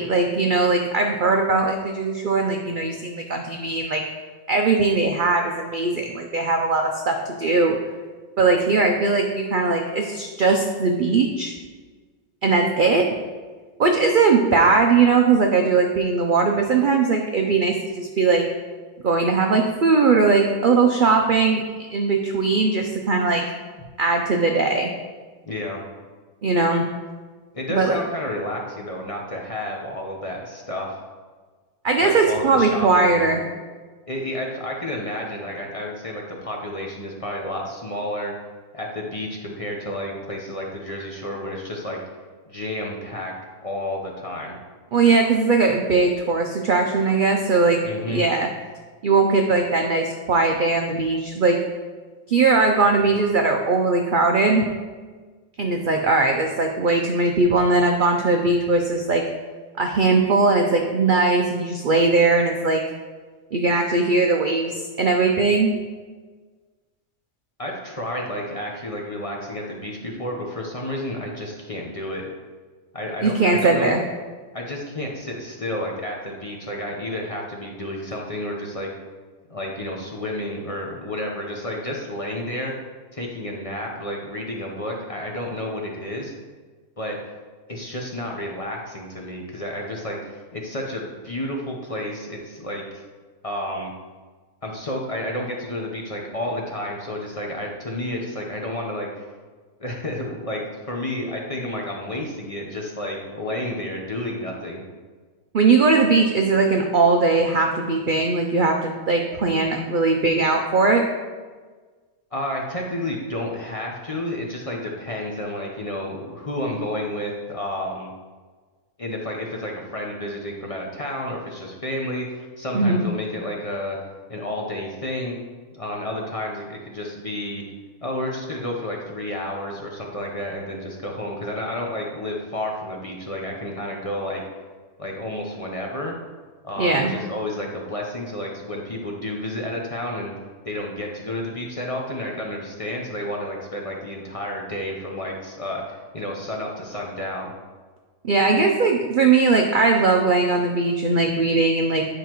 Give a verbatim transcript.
Like, you know, like I've heard about like the Jersey Shore and like, you know, you see like on T V and like everything they have is amazing. Like they have a lot of stuff to do. But like here, I feel like you kind of like, it's just the beach and that's it, which isn't bad, you know, because like I do like being in the water, but sometimes like it'd be nice to just be like going to have like food or like a little shopping in between just to kind of like add to the day, Yeah. you know? It does But sound like, kind of relaxing though, not to have all of that stuff, I guess like it's all the probably shopping. quieter. It, it- I, I can imagine, like, I, I would say, like, the population is probably a lot smaller at the beach compared to, like, places like the Jersey Shore where it's just, like, jam-packed all the time. Well, yeah, because it's like a big tourist attraction, I guess. So, like, Mm-hmm. yeah, you won't get like that nice quiet day on the beach. Like here, I've gone to beaches that are overly crowded, and it's like, all right, there's like way too many people. And then I've gone to a beach where it's just like a handful, and it's like nice, and you just lay there, and it's like you can actually hear the waves and everything. I've tried, like, actually, like, relaxing at the beach before, but for some reason, I just can't do it. I, I You don't, I can't don't sit know. there. I just can't sit still, like, at the beach. Like, I either have to be doing something or just, like, like you know swimming or whatever, just like just laying there taking a nap, like reading a book. I, I don't know what it is, but it's just not relaxing to me because I'm just like, it's such a beautiful place. It's like, um I'm so I, I don't get to go to the beach like all the time, so it's just like, I to me it's just like I don't want to like like for me I think I'm like I'm wasting it just like laying there doing nothing. When you go to the beach, is it like an all day have to be thing? Like you have to like plan really big out for it? Uh, I technically don't have to. It just like depends on like, you know, who I'm going with. Um, and if like if it's like a friend visiting from out of town or if it's just family, sometimes they'll make it like a an all day thing. Um, other times it, it could just be, oh, we're just gonna go for like three hours or something like that and then just go home. Because I don't, I don't like live far from the beach. Like I can kind of go like like almost whenever, um, which is Yeah. always like a blessing. So like when people do visit out of town and they don't get to go to the beach that often, I can understand. So they want to like spend like the entire day from like s- uh you know sun up to sundown. Yeah, I guess like for me, like I love laying on the beach and like reading and like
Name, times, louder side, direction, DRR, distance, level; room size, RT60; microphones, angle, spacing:
voice 1, 0.0-4.0 4.5-7.8 8.4-11.5 12.4-13.1 13.8-18.5 19.0-21.6 21.9-23.4 24.0-24.9 26.4-26.9 27.7-27.9 31.8-33.4 44.9-47.8 48.1-48.5 49.0-51.6 52.3-54.7 55.6-59.2 59.8-62.8 63.5-65.7 73.2-74.0 105.5-111.1 122.7-123.0 136.8-137.1 148.3-152.1, right 3 dB, 85° right, 3 dB, 0.4 m, -19 dB
voice 2, 25.5-25.8 27.5-31.0 32.0-33.3 34.1-38.3 38.7-42.0 42.5-43.3 43.6-44.6 47.8-48.3 67.6-72.3 72.9-73.9 74.5-78.9 79.5-82.7 83.1-86.3 87.0-87.2 87.7-92.8 93.4-93.9 94.6-99.3 99.8-104.8 112.3-118.1 119.0-124.0 124.3-125.4 125.7-127.6 128.0-134.4 135.0-136.1 136.6-140.3 140.6-147.5, left 1 dB, 35° left, -1 dB, 0.6 m, -30 dB
9.3 x 4.9 x 3.0 m, 1.4 s
omnidirectional pair, 1.5 m